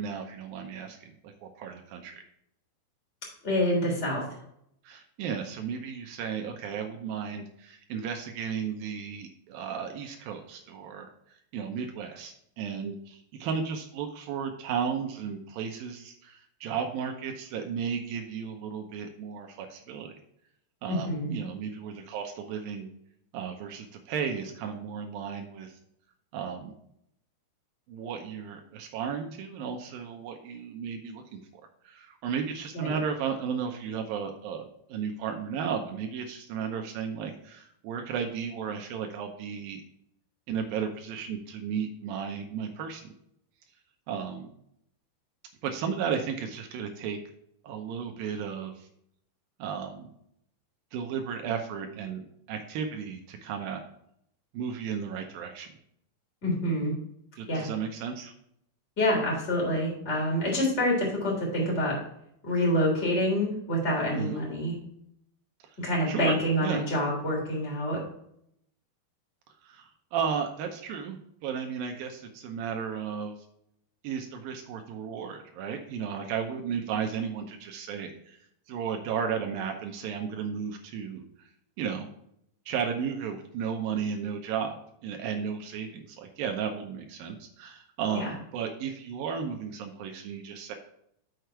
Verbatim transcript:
Now, if you don't mind me asking, like what part of the country? In the South. Yeah, so maybe you say, okay, I wouldn't mind investigating the uh, East Coast or, you know, Midwest. And you kind of just look for towns and places, job markets that may give you a little bit more flexibility. Um, Mhm. You know, maybe where the cost of living uh, versus the pay is kind of more in line with um, what you're aspiring to and also what you may be looking for. Or maybe it's just a Right. matter of, I I don't know if you have a, a, a new partner now, but maybe it's just a matter of saying, like, where could I be where I feel like I'll be in a better position to meet my my person. Um, but some of that I think is just going to take a little bit of um, deliberate effort and activity to kind of move you in the right direction. Mhm. Does, does Yeah. that make sense? Yeah, absolutely. Um, it's just very difficult to think about relocating without any Hmm. money, kind of Sure. banking on a Yeah. job working out. Uh, that's true. But I mean, I guess it's a matter of, is the risk worth the reward, right? You know, like I wouldn't advise anyone to just say, throw a dart at a map and say, I'm going to move to, you know, Chattanooga with no money and no job and, and no savings. Like, yeah, that wouldn't make sense. Um, Yeah. but if you are moving someplace and you just say,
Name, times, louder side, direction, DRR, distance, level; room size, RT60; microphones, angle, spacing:
voice 1, 0.0-2.2 4.8-11.1 11.5-20.1 20.8-22.9 23.3-25.7 26.3-26.7 27.9-31.4 31.8-39.8 40.5-43.0 44.1-44.5 45.6-47.2 47.6-48.9 49.6-50.1 50.9-53.8 54.5-55.7 57.4-58.3 64.1-64.4 66.1-66.8 69.6-73.3 74.0-78.4 78.7-81.2 81.8-82.1 82.7-90.8, right 7 dB, 85° right, 4 dB, 2.0 m, -34 dB
voice 2, 3.4-4.3 20.9-21.3 32.7-32.9 56.4-56.9 57.5-57.7 59.0-62.0 62.4-64.8 65.8-68.0 88.1-88.3, equal, 15° left, -3 dB, 2.9 m, -27 dB
6.7 x 6.4 x 4.5 m, 0.73 s
omnidirectional pair, 5.2 m